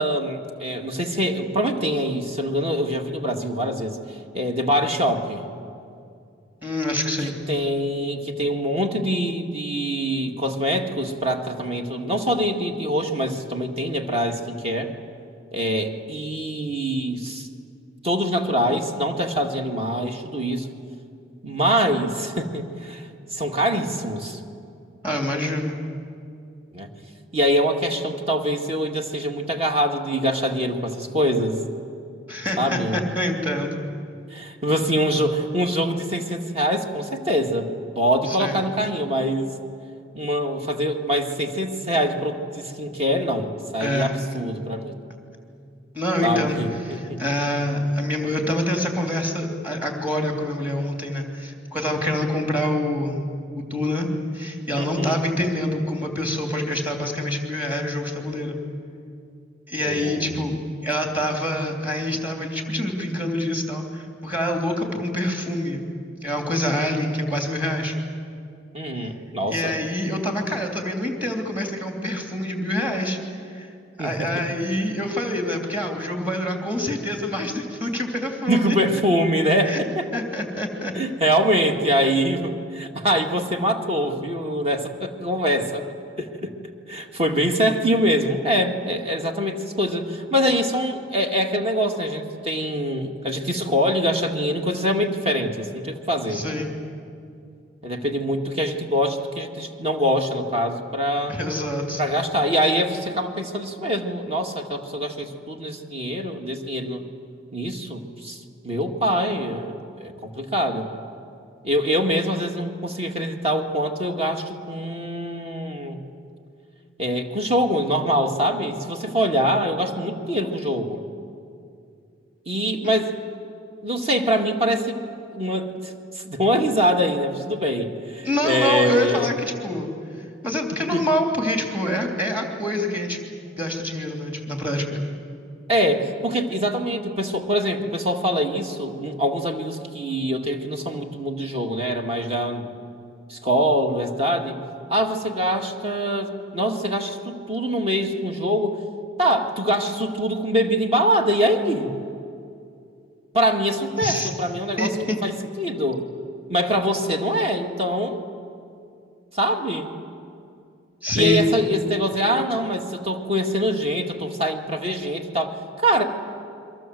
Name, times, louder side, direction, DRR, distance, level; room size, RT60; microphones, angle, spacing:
voice 1, 0.0-5.4 7.2-14.9 15.5-17.5 18.0-20.7 21.4-24.4 26.7-26.9 27.3-31.6 32.6-33.0 34.3-39.5 40.1-45.0 46.2-47.2 54.8-55.2 59.8-60.5 68.7-69.8 74.0-74.4 78.5-80.1 80.9-85.8 86.2-86.5 86.9-96.4 97.8-101.3 102.0-107.0 107.5-110.9 111.6-116.0 117.0-121.0 122.5-123.1 123.8-125.0 125.3-129.3 130.9-131.0 135.7-142.7 143.3-144.6 144.9-148.8 149.2-151.9 153.3-156.0 156.5-158.2 159.3-159.9 161.1-166.0, equal, 35° right, 4 dB, 2.2 m, -24 dB
voice 2, 6.6-7.4 25.0-25.8 32.3-33.8 38.3-38.6 43.8-44.2 45.9-46.6 46.9-53.3 53.5-58.6 59.7-60.5 60.8-65.8 66.2-67.9 69.5-73.2 73.5-73.7 74.0-78.8 79.6-79.8 80.1-80.9 96.3-96.7 101.3-102.0 128.2-129.9 130.4-133.3 133.6-135.0 154.0-154.3 154.8-155.2 161.0-161.5, left 1 dB, 10° right, 2 dB, 3.1 m, -26 dB
29.0 x 23.5 x 7.8 m, 2.4 s
head